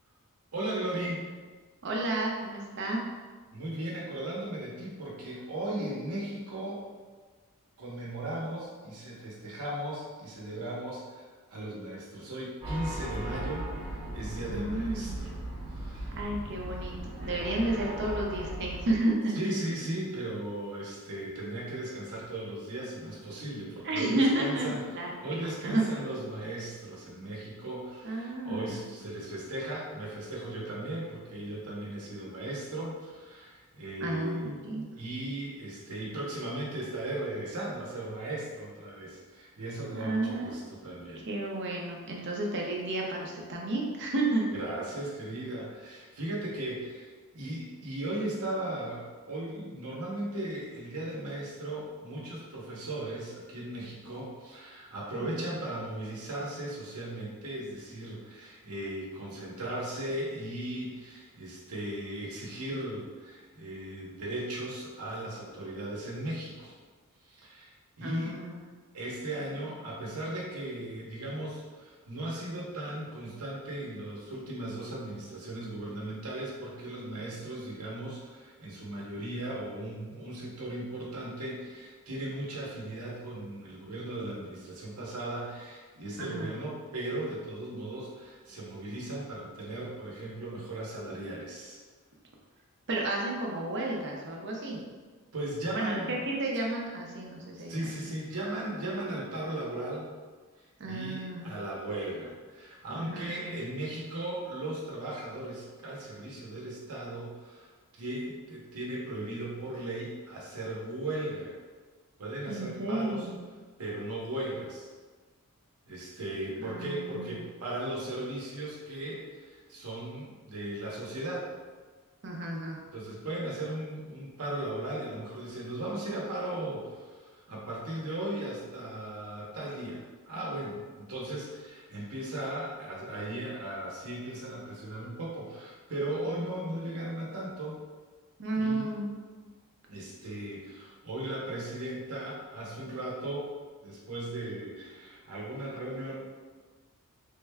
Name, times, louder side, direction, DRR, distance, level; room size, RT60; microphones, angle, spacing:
voice 1, 0.5-1.3 3.5-6.8 7.8-15.4 15.7-16.1 19.3-24.8 25.2-34.5 34.9-41.2 44.5-66.7 67.2-67.7 68.0-68.3 68.9-91.8 95.3-96.2 97.7-100.1 100.6-111.6 112.2-113.3 113.8-114.9 115.9-121.5 122.9-130.8 131.1-137.8 138.5-138.9 139.9-143.5 143.8-146.2, right 1 dB, 85° right, -5 dB, 0.9 m, -37 dB
voice 2, 1.8-3.0 14.5-15.2 16.2-17.0 17.2-19.4 23.8-25.8 28.0-28.9 34.0-34.9 39.9-40.5 41.3-44.5 55.2-55.5 68.0-68.6 86.2-86.5 92.9-94.8 95.7-98.1 100.8-101.5 102.9-103.6 112.5-113.4 116.6-117.4 122.2-122.8 138.4-139.1, right 2 dB, 55° right, -1 dB, 0.7 m, -32 dB
sound 1, 12.6-18.9, right 1 dB, 20° right, 0.9 m, -37 dB
3.6 x 2.2 x 3.4 m, 1.4 s
head